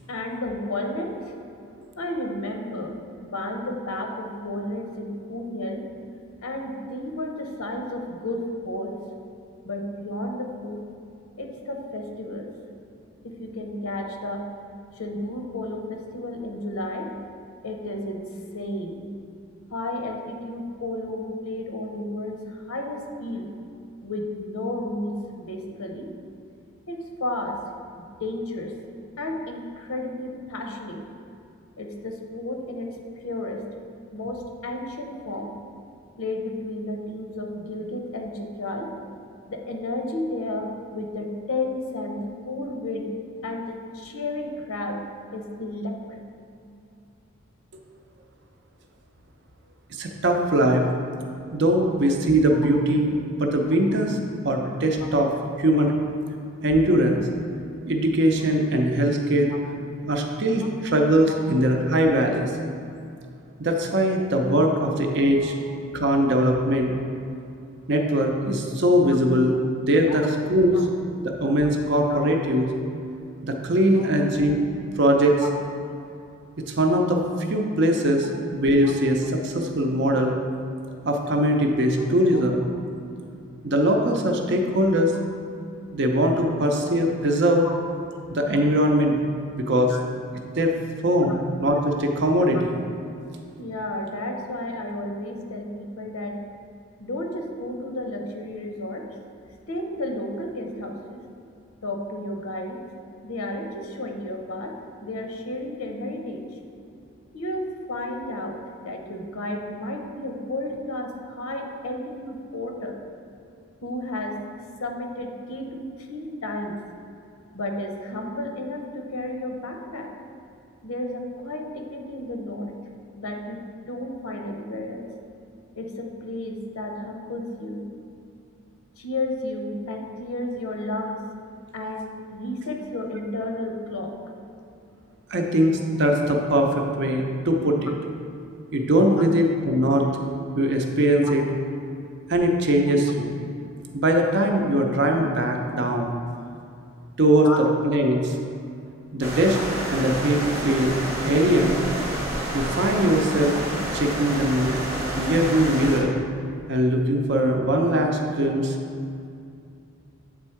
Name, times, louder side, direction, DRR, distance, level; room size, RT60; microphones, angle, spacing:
voice 1, 0.1-1.2 2.0-5.8 6.4-9.0 9.6-10.8 11.4-12.5 13.2-14.5 15.0-17.1 17.6-18.3 18.5-19.0 19.7-23.5 24.0-26.1 26.9-27.6 28.0-28.7 29.2-31.0 31.8-33.6 34.1-35.6 36.2-38.9 39.5-43.1 43.4-45.0 45.3-46.0 58.4-58.5 59.5-59.6 61.3-61.4 65.4-65.6 70.1-70.2 70.7-70.9 72.1-72.2 73.9-74.1 75.4-75.5 78.8-78.9 80.2-80.3 82.3-82.4 87.6-87.7 89.9-90.0 91.3-91.4 93.6-96.4 97.0-99.1 99.7-101.2 101.8-102.8 103.2-106.4 107.3-113.0 113.8-114.4 114.8-116.8 117.5-120.1 120.8-122.7 123.2-125.1 125.8-127.8 129.0-131.2 131.7-134.2 139.2-139.3 141.2-141.3 147.4-147.6 149.5-149.6 158.6-158.7, left 1 dB, 90° left, 3 dB, 0.8 m, -32 dB
voice 2, 49.9-50.8 51.5-53.1 53.4-54.2 54.4-55.3 55.6-55.9 56.6-57.2 57.9-59.5 60.0-62.5 63.6-65.5 65.9-66.9 67.9-70.9 71.2-72.7 73.4-74.6 75.0-75.4 76.7-77.2 77.5-80.4 81.1-82.6 83.6-85.1 85.9-87.7 88.3-89.2 89.5-90.0 90.5-90.7 91.0-92.8 135.3-137.9 138.7-140.0 140.5-141.4 142.3-143.3 143.9-146.1 147.2-147.5 147.8-148.4 149.1-149.6 149.9-150.9 151.2-151.8 152.5-153.6 153.9-154.8 155.2-156.1 156.7-158.8, right 1 dB, 50° right, 3 dB, 0.6 m, -21 dB
sound 1, 149.2-156.0, right 1 dB, 15° right, 0.9 m, -29 dB
8.0 x 3.6 x 4.4 m, 2.4 s
head